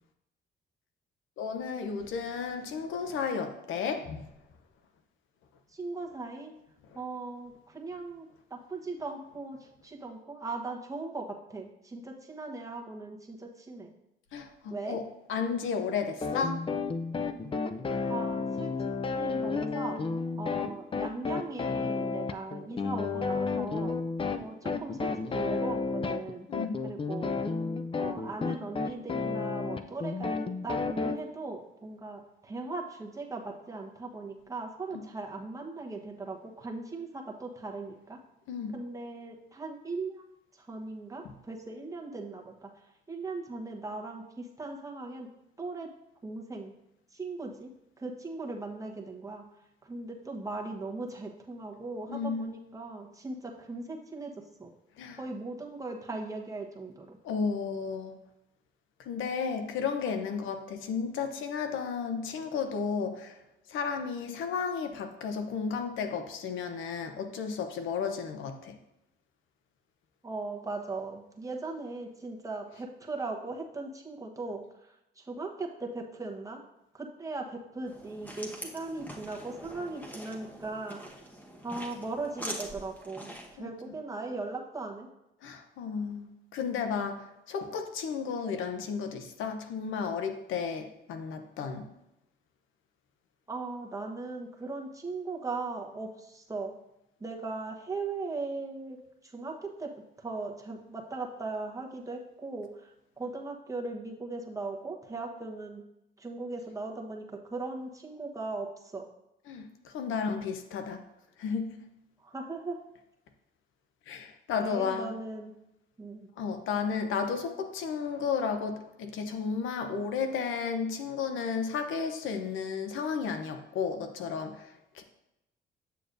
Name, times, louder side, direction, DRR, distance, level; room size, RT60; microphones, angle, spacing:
voice 1, 1.4-4.3 14.3-15.0 15.3-16.8 26.5-26.8 38.5-38.8 52.1-52.5 55.0-55.2 57.2-58.2 59.0-63.4 63.7-68.8 83.6-83.7 85.4-91.9 109.5-111.0 111.4-111.8 114.1-115.1 116.4-125.0, left 6 dB, 80° left, 7 dB, 0.8 m, -33 dB
voice 2, 5.7-6.5 6.9-13.9 14.7-15.0 18.1-18.7 19.1-20.0 20.4-24.0 24.3-26.5 26.8-27.4 28.0-38.2 38.7-40.2 40.5-45.3 45.6-45.9 46.2-46.7 47.1-47.7 48.0-49.4 49.8-54.7 55.2-57.2 70.2-76.6 76.9-81.0 81.6-85.1 93.5-96.8 97.2-99.0 99.2-99.9 100.2-105.8 106.2-109.0 112.2-112.8 114.5-115.5 116.0-116.3, right 3 dB, 15° right, 0 dB, 1.1 m, -39 dB
sound 1, 16.2-31.2, left 4 dB, 25° left, 0.5 m, -32 dB
sound 2, 77.9-83.6, equal, 10° left, 1.2 m, -44 dB
8.2 x 6.8 x 2.6 m, 0.86 s
cardioid pair, 90°, 20 cm